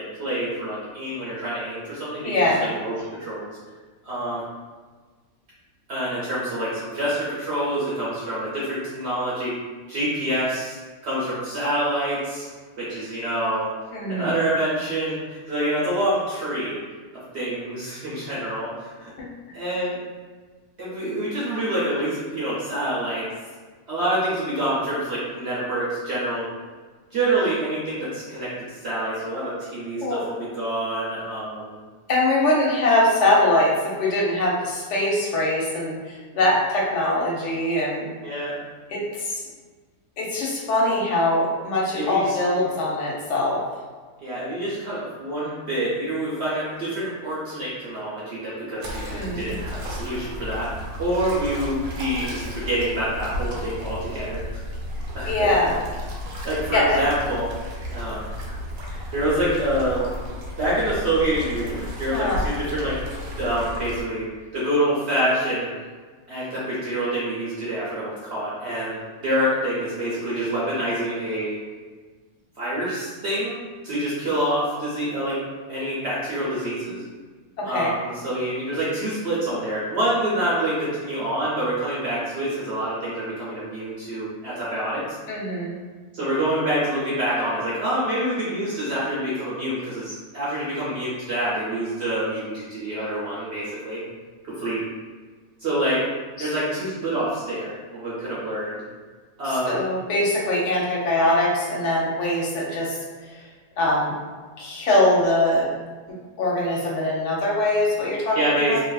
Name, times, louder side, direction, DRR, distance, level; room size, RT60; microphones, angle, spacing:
voice 1, 0.0-2.9 3.2-3.6 4.0-4.4 5.9-9.5 9.9-10.8 11.0-12.5 12.8-13.7 14.1-16.8 17.3-19.1 19.5-20.0 20.8-23.3 23.9-26.5 27.1-31.8 38.2-38.5 41.9-42.4 44.2-54.4 55.1-55.3 56.4-57.5 57.9-58.3 58.9-60.2 60.6-63.0 63.4-65.7 66.3-71.6 72.6-73.6 73.8-75.4 75.7-77.0 77.6-85.0 86.1-94.0 94.4-94.8 95.6-96.1 96.4-98.8 99.4-99.8 108.3-108.8, right 1 dB, 60° right, -8 dB, 0.8 m, -26 dB
voice 2, 2.2-2.7 13.9-14.4 19.2-19.3 30.0-30.2 32.1-38.1 38.9-39.4 40.2-43.6 49.1-49.5 55.2-55.8 56.7-57.1 62.1-62.4 77.6-77.9 85.3-85.8 96.4-96.5 99.7-103.0 103.2-103.4 103.8-104.2 104.6-105.7 106.4-108.4 108.7-108.8, left 1 dB, 65° left, -3 dB, 0.9 m, -22 dB
sound 1, 48.8-64.0, left 1 dB, 85° right, 1.1 m, -33 dB
2.7 x 2.5 x 2.3 m, 1.4 s
omnidirectional pair, 1.5 m